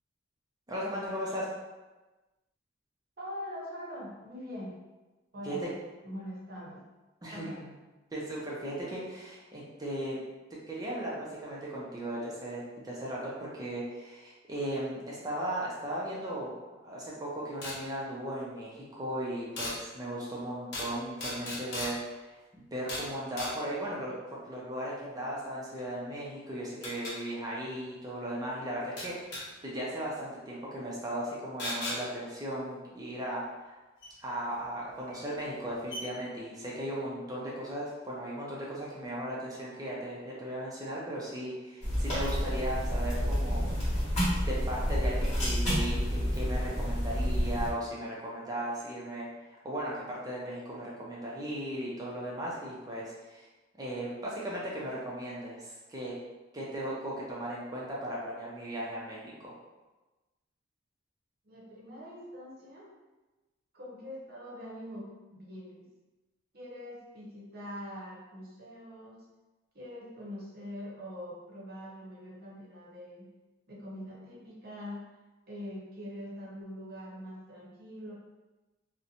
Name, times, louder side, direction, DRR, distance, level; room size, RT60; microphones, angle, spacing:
voice 1, 0.7-1.5 5.4-5.7 7.2-7.6 8.1-10.2 10.5-16.5 16.8-22.3 22.7-33.8 34.2-43.9 44.4-53.4 53.8-56.1 56.5-59.6, right 1 dB, 20° right, -6 dB, 0.4 m, -37 dB
voice 2, 3.2-4.8 5.3-6.8 7.3-7.8 61.4-62.9 63.7-65.9 66.5-69.2 69.7-73.3 73.7-75.0 75.5-78.1, equal, 50° right, -5 dB, 0.7 m, -43 dB
sound 1, 17.6-17.8 19.6-19.8 20.7-20.9 21.2-21.9 22.9-23.1 23.4-23.5 25.8-25.9 26.8-27.1 29.0-29.4 31.6-32.0 34.0-34.1 35.1-35.2 35.6-35.7 35.9-36.0, left 1 dB, 55° left, 0.8 m, -36 dB
sound 2, 41.8-47.7, equal, 30° left, 1.0 m, -29 dB
2.5 x 2.1 x 2.7 m, 1.2 s
head